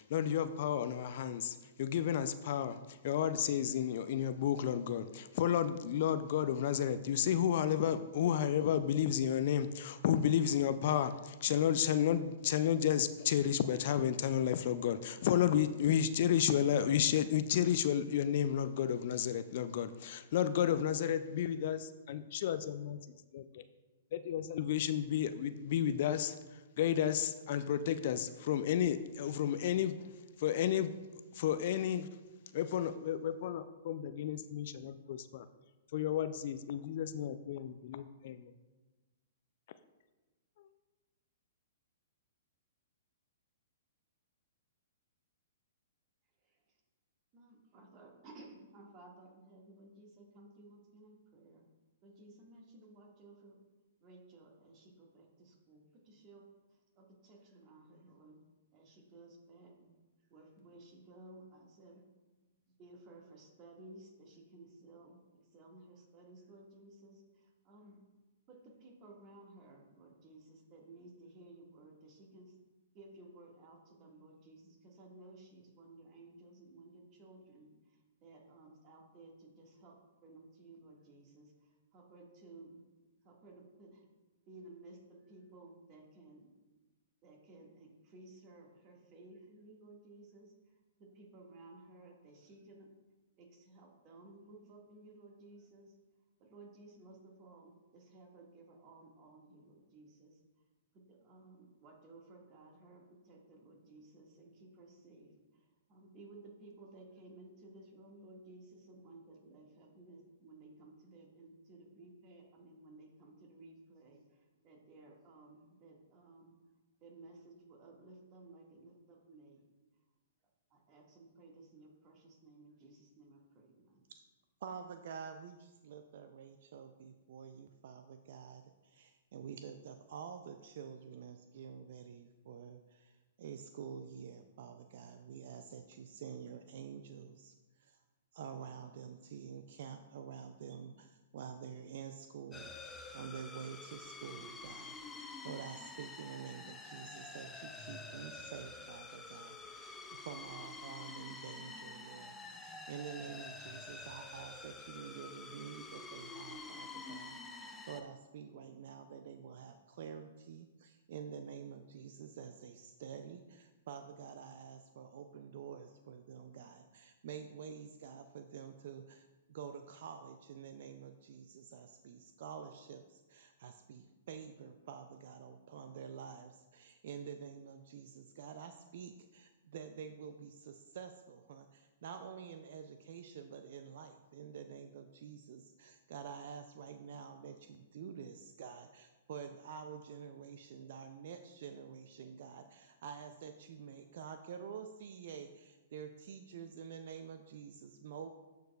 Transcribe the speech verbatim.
Lord, you have power on our hands. You're giving us power. Your word says in your in your book, Lord God. For Lord, Lord God of Nazareth, you say whoever whoever believes in your name, who believes in your power, shall not shall not shall not just cherish but have eternal life, Lord God. For Lord, we, we cherish your we, we cherish your, your name, Lord God of Nazareth, Lord God. Lord God of Nazareth, be with us and show us your mercies, Lord God. Let your salvation be with be with us. Guide us and protect us from any from any for any for any weapon weapon formed against me shall not prosper. For your word says, in Jesus' name I pray and believe. Amen. Father, our Father in heaven, Lord Jesus, I come to you once again in prayer. Lord Jesus, I'm asking you to watch over Rachel as she go back to school. Put your shield of protection around her, Lord, as she goes back. Where, where she go, I said, be with her for studies, that she can excel, excel in her studies, Lord Jesus. Um, put the people around her, Lord Jesus, that needs to hear your word, that she can give your word out to them, Lord Jesus, because I know she's one of your angels and one of your children that um, is out there to just help bring them to you, Lord Jesus. Help her to help her to put be in the midst of people that can that can increase her, her faith in you, Lord Jesus. Put people around her that she can ex- help them move up in you, Lord Jesus. But Lord Jesus, most of all, just have her give her all in all in you, Lord Jesus. Put the, um, watch over, guide her, and protect her, Lord Jesus, and keep her safe. Um, be with the people that came into this room, Lord Jesus, and one that left. Help them as- when they come to the into the replay. I mean, when they come to the replay, that they're um, that um, their message will uplift them like it lifted up me. I ask and pray this in your precious name. In Jesus' name I pray, amen. Father God, we just lift up Rachel before you, Father God, and we lift up all the children that's getting ready for a school year, Father God. We ask that you send your angels around them to encamp around them while they're in school, on their way to school, God. Lord, I speak in the name of Jesus that you keep them safe, Father God, from all harm and danger, Lord. In the name of Jesus, I ask that you meet every need that they have, Father God. Lord, I speak right now that they will have clarity in the name of Jesus as they study. Father God, I ask for open doors for them, God. Make ways, God, for them to go to college in the name of Jesus. I speak scholarships. I speak favor, Father God, upon their lives in the name of Jesus. God, I speak that they will be successful, huh? Not only in education, but in life in the name of Jesus. God, I ask right now that you do this, God, for our generation, our next generation, God. I ask that you make God, their teachers in the name of Jesus.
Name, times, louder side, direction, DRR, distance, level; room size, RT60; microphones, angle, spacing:
voice 1, 0.0-23.0 23.3-23.6 24.1-26.4 26.8-30.0 30.4-30.9 31.3-32.1 32.5-35.5 35.9-38.5, left 10 dB, 55° left, 12 dB, 0.3 m, -32 dB
voice 2, 47.3-51.6 52.0-53.6 54.0-56.4 56.9-58.4 58.7-59.9 60.3-62.0 62.8-65.2 65.5-68.0 68.5-72.5 72.9-82.8 83.2-84.0 84.5-86.5 87.2-90.5 91.0-92.9 93.4-95.9 96.4-100.4 100.9-105.6 105.9-116.5 117.0-119.6 120.7-124.0, right 2 dB, 35° right, -1 dB, 1.8 m, -57 dB
voice 3, 124.6-137.5 137.8-138.0 138.3-142.7 143.1-198.3, right 7 dB, 60° right, 8 dB, 0.4 m, -48 dB
sound 1, 142.5-158.0, left 3 dB, 10° left, 0.6 m, -48 dB
13.5 x 4.7 x 2.3 m, 1.2 s
figure-of-eight pair, 115°, 0 cm